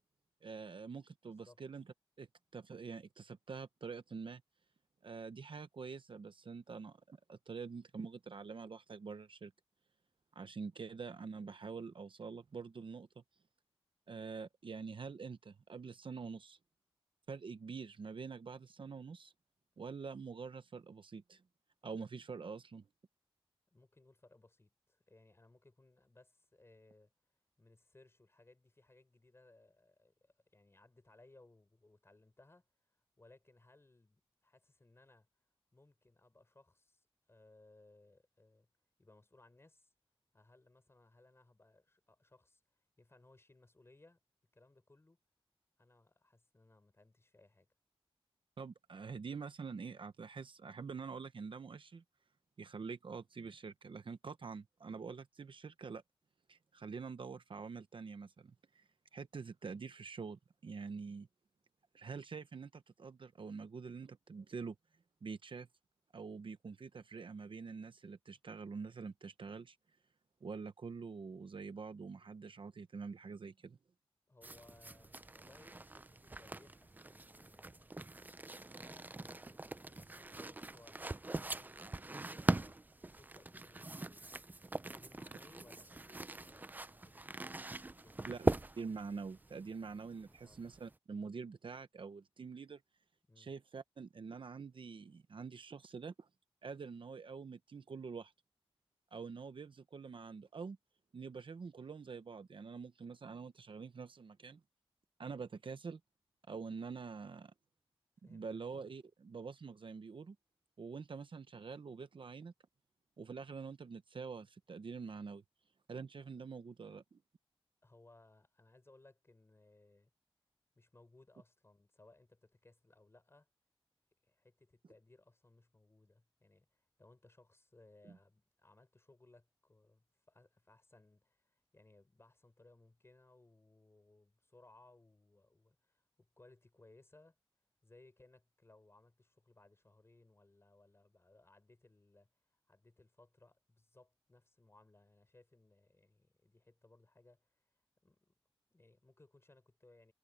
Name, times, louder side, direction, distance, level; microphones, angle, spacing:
voice 1, 0.4-1.8 2.2-2.3 2.5-4.4 5.0-9.5 10.3-13.1 14.1-16.6 17.3-19.3 19.8-21.4 21.8-22.8 48.6-52.0 52.6-56.0 56.5-58.8 59.1-61.3 61.9-64.8 65.2-65.7 66.1-69.8 70.4-73.8 88.2-88.5 88.8-92.8 93.4-96.3 96.6-98.3 99.1-100.8 101.1-104.6 105.2-106.0 106.5-107.5 108.3-110.4 110.8-112.5 113.2-115.4 115.9-117.2 128.0-128.2, right 5 dB, 55° right, 0.8 m, -46 dB
voice 2, 1.3-1.6 23.7-27.1 27.6-32.7 33.2-35.3 35.7-38.7 39.0-39.9 40.3-42.6 43.0-44.2 44.5-45.2 45.8-47.7 74.3-78.0 78.5-88.4 90.3-90.6 93.3-93.5 108.2-108.6 117.8-120.1 120.8-123.5 124.2-137.4 137.8-142.3 142.7-147.5 148.0-148.3 148.7-150.1, left 2 dB, 25° left, 6.1 m, -65 dB
sound 1, 74.4-90.9, right 2 dB, 20° right, 0.5 m, -42 dB
wide cardioid pair, 135°, 10 cm